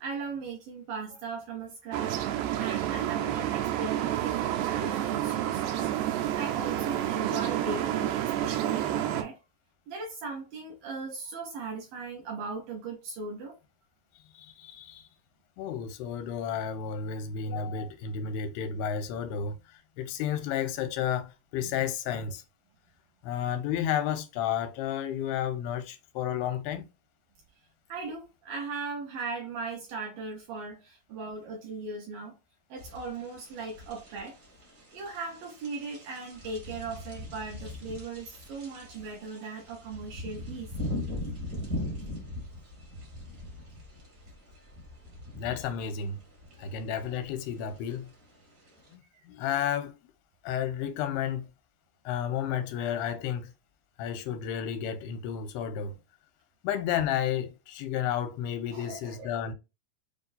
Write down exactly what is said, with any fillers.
I love making pasta from scratch and I have been experimenting with different sauces. I also enjoy baking, especially for bread. There is something uh, so satisfying about a good sourdough. Oh, sourdough. I have always been a bit intimidated by sourdough. It seems like such a precise science. Uh, do you have a starter you have nurtured for a long time? I do. I have had my starter for about uh, three years now. It's almost like a pet. You have to feed it and take care of it, but the flavor is so much better than a commercial yeast. That's amazing. I can definitely see the appeal. I've I recommend uh, moments where I think I should really get into sourdough. But then I figure out maybe this is the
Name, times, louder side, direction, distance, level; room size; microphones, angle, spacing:
voice 1, 0.0-2.2 2.6-5.9 6.4-9.4 9.9-13.6 21.7-21.8 27.9-32.4 32.7-34.4 34.9-40.7 46.6-46.7 49.1-49.2 58.7-59.5, right 4 dB, 70° right, 2.4 m, -38 dB
sound 1, 1.9-9.2, right 12 dB, 90° right, 2.7 m, -29 dB
voice 2, 14.3-15.1 15.6-22.4 23.2-26.9 45.3-46.2 46.6-48.1 48.9-50.0 50.4-51.5 52.1-53.5 54.0-56.0 56.6-59.5, left 8 dB, 90° left, 2.6 m, -32 dB
sound 2, 32.8-48.9, left 1 dB, 40° right, 1.5 m, -41 dB
7.2 x 2.5 x 2.6 m
omnidirectional pair, 4.6 m